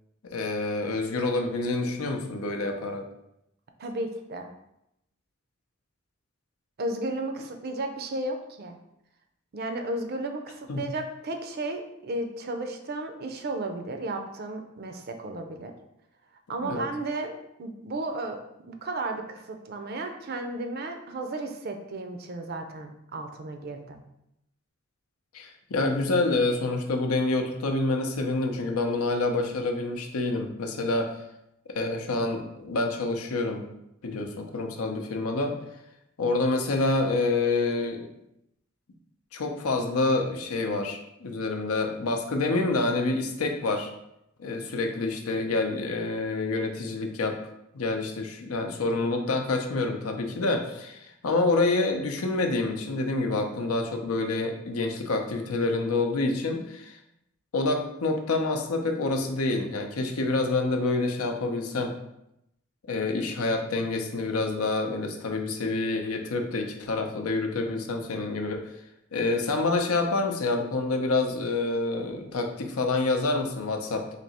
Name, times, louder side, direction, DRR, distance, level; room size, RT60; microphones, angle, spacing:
voice 1, 0.3-3.0 10.7-10.8 16.6-16.9 25.3-31.1 31.7-33.6 34.0-35.5 36.2-38.1 39.3-43.9 44.4-47.4 47.7-57.0 57.5-61.9 62.9-68.6 69.1-74.1, left 3 dB, 85° left, 4 dB, 0.6 m, -27 dB
voice 2, 3.8-4.5 6.8-8.8 9.5-15.7 16.5-24.0 35.1-35.3, right 2 dB, 45° right, 5 dB, 0.4 m, -34 dB
3.3 x 2.8 x 4.1 m, 0.82 s
head